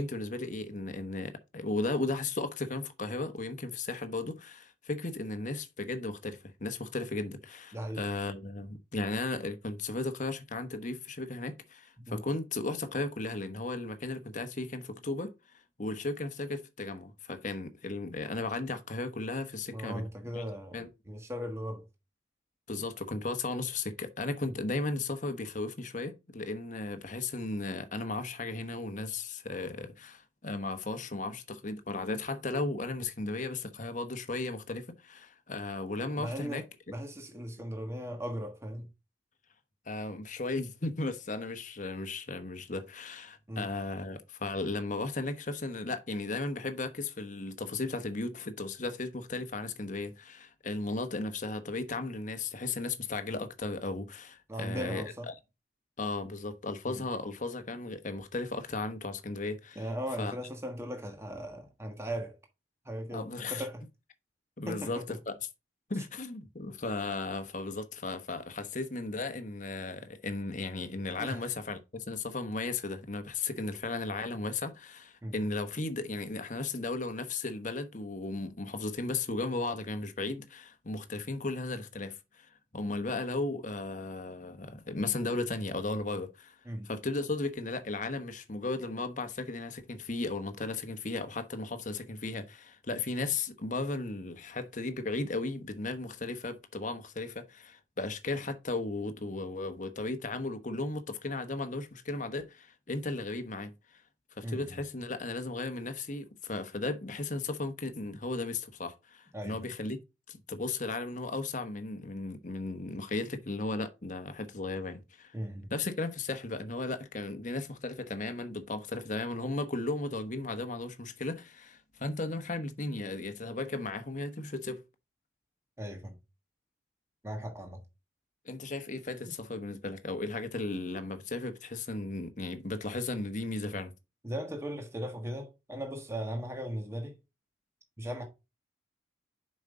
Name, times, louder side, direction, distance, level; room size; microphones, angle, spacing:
voice 1, 0.0-15.3 15.8-20.1 20.3-20.4 20.7-20.9 22.7-36.6 39.9-55.3 56.0-59.9 60.2-60.3 63.1-63.7 64.6-65.3 65.9-86.6 86.8-104.0 104.4-110.0 110.3-115.3 115.7-124.8 128.4-133.9, left 3 dB, 40° left, 1.0 m, -35 dB
voice 2, 19.7-21.8 36.2-38.9 43.5-43.7 54.5-55.3 56.9-57.0 59.7-62.4 62.8-63.8 64.7-64.9 71.2-71.5 75.2-75.4 86.6-86.9 104.4-104.8 109.3-109.7 115.3-115.7 125.8-126.2 127.2-127.8 134.2-137.1 138.0-138.2, equal, 15° right, 1.4 m, -38 dB
7.2 x 5.4 x 3.7 m
head